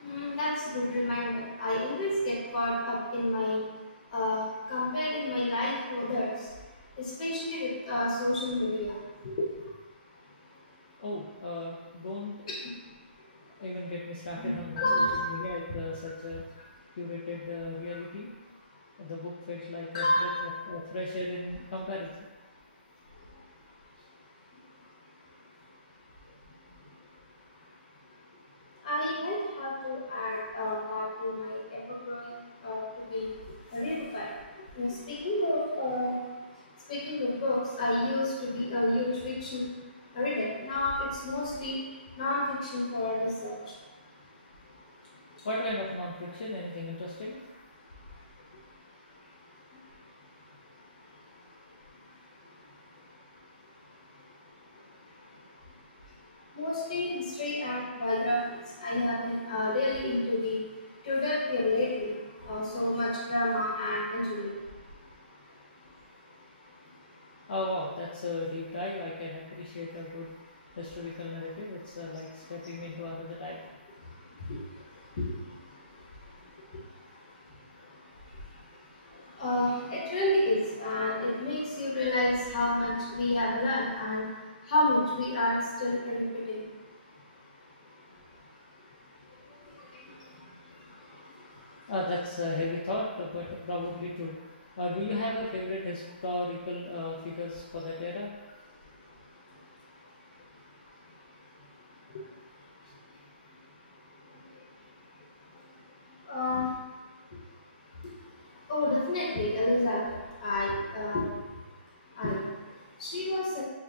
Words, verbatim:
Mm, that's a good reminder. I always get caught up in my uh, comparing my life to others, especially with uh, social media. Oh, uh, don't even get me started on the social media. It's uh, such a curated uh, reality. The book felt like a breath of uh, fresh air in comparison. I might have to add uh, that to my ever-growing uh, to be read pile. Uh, Speaking of uh, speaking of books, I used to be a huge fiction reader. Now it's mostly non-fiction for research. What kind of non-fiction? Anything interesting? Mostly history and biographies. I have been uh, really into the Tudor period lately. Uh, so much drama and intrigue. Oh, wow, that's a deep dive. I can appreciate a good historical narrative. It's uh, like stepping into another life. Uh, it really is, and it makes you realize how much we have learned and how much we are still repeating. Uh, that's a heavy thought, uh, but probably true. Uh, do you have a favorite historical uh, figures for that era? Uh, oh, definitely, Elizabeth. I, uh, I. She was a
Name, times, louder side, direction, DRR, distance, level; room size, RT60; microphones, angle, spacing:
voice 1, 0.0-3.6 4.1-4.4 4.7-6.3 7.0-8.9 14.4-15.3 19.9-20.4 28.8-31.8 32.1-32.2 32.6-32.8 33.1-33.3 33.7-34.3 34.8-36.1 36.9-39.6 40.1-41.8 42.2-43.5 56.5-58.4 58.8-60.6 61.1-62.1 62.5-64.5 75.2-75.3 79.4-84.2 84.7-86.6 106.3-106.7 108.7-110.0 110.4-111.2 112.2-112.4 113.0-113.6, left 1 dB, 40° left, -5 dB, 1.2 m, -29 dB
voice 2, 9.2-9.7 11.0-12.3 13.5-16.4 17.0-18.3 19.0-22.3 33.5-33.6 45.4-47.4 54.7-54.9 55.3-55.4 67.5-70.3 70.8-73.6 73.9-74.0 74.5-74.6 89.3-90.1 90.4-90.5 91.9-94.3 94.6-98.3 102.1-102.4 102.8-102.9 104.3-104.6, left 2 dB, 55° left, -4 dB, 0.6 m, -36 dB
6.9 x 2.4 x 2.4 m, 1.2 s
hypercardioid pair, 170°, 6 cm